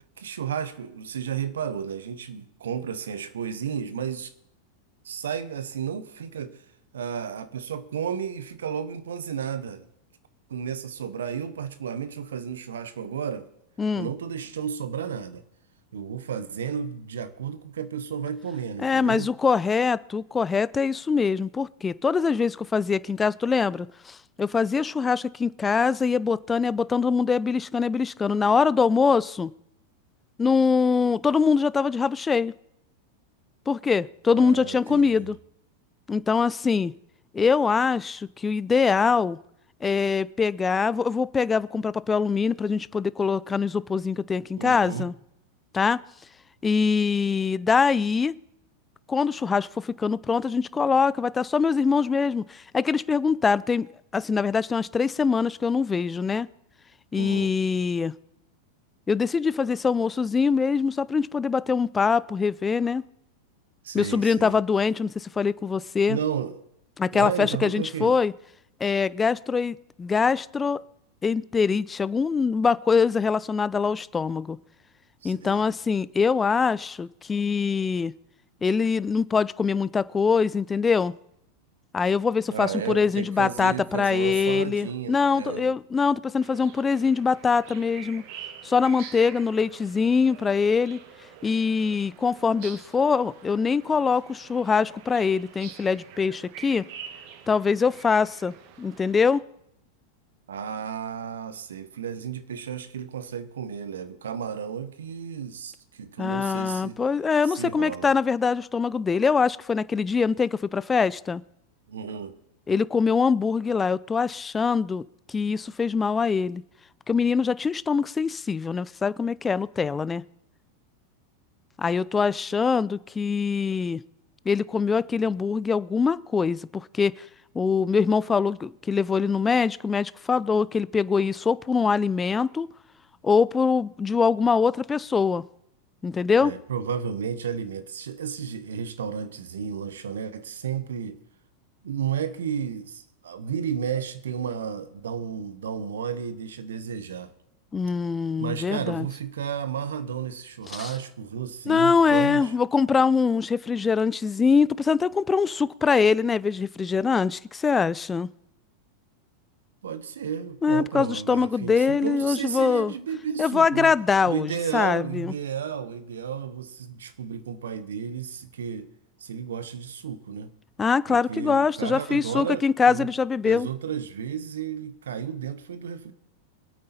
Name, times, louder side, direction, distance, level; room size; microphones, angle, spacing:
voice 1, 0.2-4.3 5.0-6.6 6.9-9.9 10.5-13.5 13.9-15.4 15.9-19.3 34.3-35.3 44.6-45.1 57.1-57.5 63.8-64.6 66.1-66.6 67.1-68.2 75.2-75.6 82.5-85.7 100.5-107.0 107.4-108.1 111.9-112.4 136.4-141.2 141.8-147.3 148.4-152.5 159.8-163.9 164.2-168.9 169.2-170.5 171.1-173.1 173.4-176.1, right 7 dB, 75° right, 1.0 m, -32 dB
voice 2, 13.8-14.1 18.8-29.5 30.4-32.5 33.7-35.4 36.1-36.9 37.3-39.4 39.8-45.1 45.7-46.0 46.6-48.3 49.1-53.9 54.1-56.5 57.1-58.1 59.1-63.0 63.9-66.2 67.0-68.3 68.8-70.8 71.2-74.6 75.2-78.1 78.6-81.1 81.9-88.2 88.6-91.0 91.4-96.8 97.5-99.4 106.2-111.4 112.7-115.0 115.3-116.6 117.1-120.2 121.8-124.0 124.5-127.1 127.5-132.7 133.2-135.4 136.0-136.5 147.7-149.1 150.7-150.9 151.7-158.3 160.6-162.9 163.4-165.3 170.8-173.7, left 5 dB, 20° left, 0.5 m, -23 dB
sound 1, 86.4-99.4, right 9 dB, 55° right, 1.5 m, -46 dB
23.0 x 8.7 x 4.2 m
hypercardioid pair, 95°, 0 cm